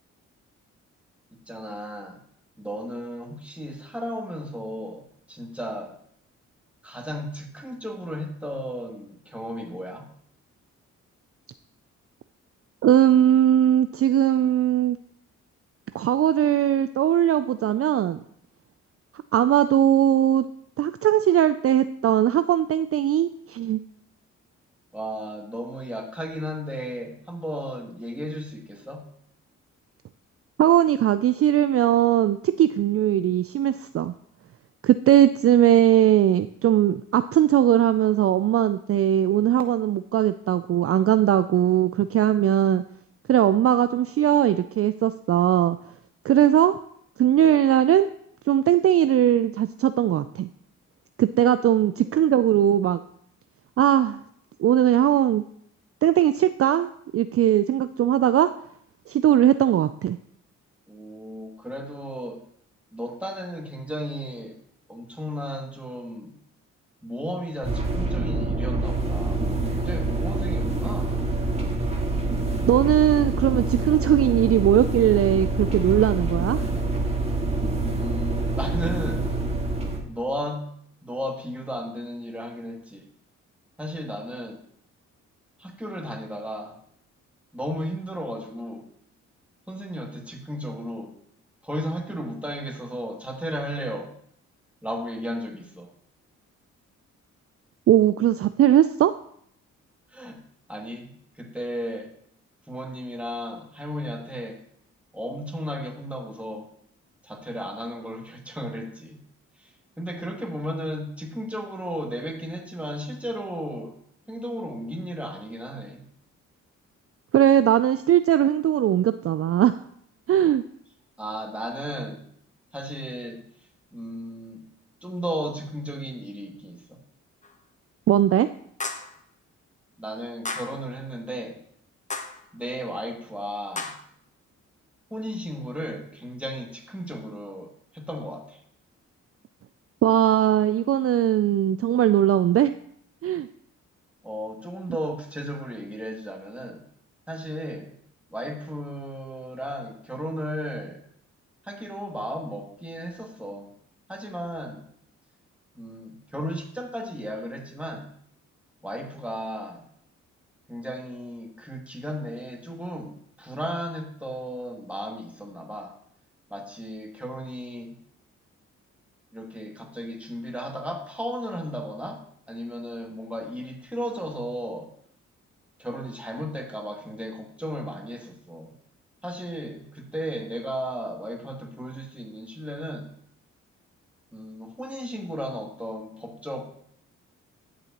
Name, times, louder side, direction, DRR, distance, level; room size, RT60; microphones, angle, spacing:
voice 1, 1.3-2.2 2.6-6.0 6.8-10.1 24.9-29.1 51.7-52.1 60.9-62.4 62.9-64.6 64.9-66.4 67.0-71.2 77.9-79.3 80.1-80.7 81.0-83.1 83.8-84.6 85.6-86.8 87.5-88.9 89.7-91.1 91.6-94.1 94.8-95.9 100.1-100.4 100.7-101.1 101.4-102.1 102.7-104.6 105.1-106.7 107.2-109.2 109.6-113.9 114.3-116.0 121.2-122.2 122.7-123.4 123.9-124.6 125.0-127.0 130.0-131.6 132.5-133.9 135.1-138.6 144.2-146.8 147.3-147.9 148.3-151.0 151.6-153.7 154.1-154.9 155.8-158.1 158.8-159.9 160.7-166.0 166.5-168.0 169.3-174.9 175.8-178.7 179.2-183.1 184.3-186.7, equal, 5° right, 1 dB, 2.3 m, -34 dB
voice 2, 12.8-15.0 15.9-18.2 19.3-20.4 20.8-23.8 30.6-34.1 34.8-42.8 43.3-45.8 46.2-46.8 47.2-48.1 48.5-50.5 51.2-53.0 53.8-54.2 54.6-55.4 56.0-58.5 59.1-60.2 72.7-76.6 97.9-99.1 117.3-119.7 120.3-120.6 128.1-128.5 140.0-142.7 143.2-143.5, right 11 dB, 50° right, 12 dB, 0.4 m, -19 dB
sound 1, 67.6-80.0, right 2 dB, 20° right, 1.9 m, -26 dB
sound 2, 127.4-127.5 128.8-129.2 130.4-130.8 132.1-132.4 133.8-134.0, left 3 dB, 25° left, 1.1 m, -33 dB
12.5 x 6.8 x 3.0 m, 0.67 s
supercardioid pair, 60°, 31 cm